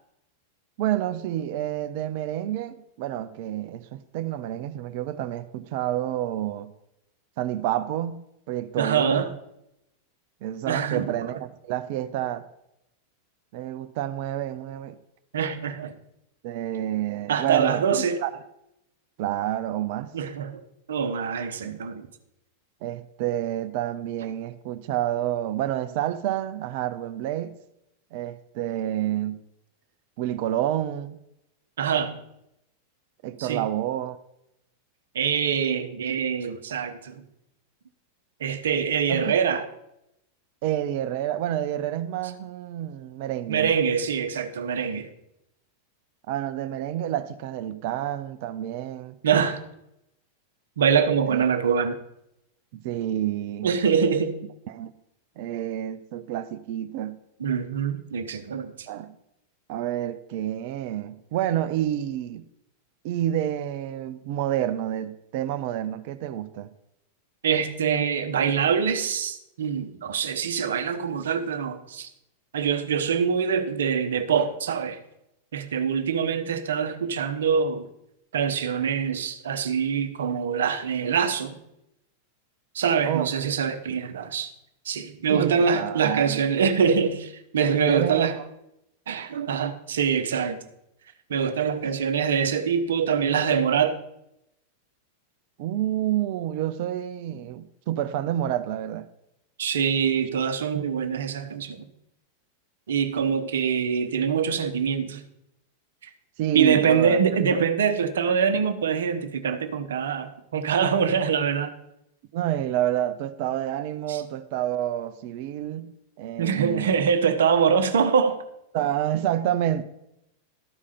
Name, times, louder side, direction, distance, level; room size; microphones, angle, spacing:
voice 1, 0.8-6.7 7.4-9.4 10.4-12.4 13.5-15.0 16.4-18.3 19.2-20.1 21.6-21.8 22.8-27.6 28.1-29.4 30.2-31.2 33.2-34.2 39.1-39.4 40.6-43.7 46.3-49.2 51.3-51.4 52.7-53.7 54.7-54.9 55.4-57.2 58.9-59.2 59.7-62.5 63.0-66.7 83.0-83.5 85.3-86.4 87.9-88.5 91.8-91.9 95.6-99.1 106.4-107.2 112.3-117.0 118.7-119.8, right 12 dB, 50° right, 0.5 m, -29 dB
voice 2, 8.8-9.3 10.7-11.3 15.3-15.9 17.3-18.2 20.1-20.6 20.9-22.1 31.8-32.2 33.4-33.6 35.1-37.2 38.4-39.7 43.5-45.1 49.2-49.6 50.8-52.0 53.6-54.4 57.4-58.9 67.4-72.1 72.5-75.0 75.5-77.9 78.3-81.6 82.7-84.5 84.8-88.3 89.1-90.6 91.3-94.0 99.6-101.9 102.9-105.2 106.5-111.7 114.1-114.2 116.4-118.4, right 7 dB, 65° right, 0.9 m, -24 dB
13.0 x 4.9 x 5.7 m
figure-of-eight pair, 90°, 0 cm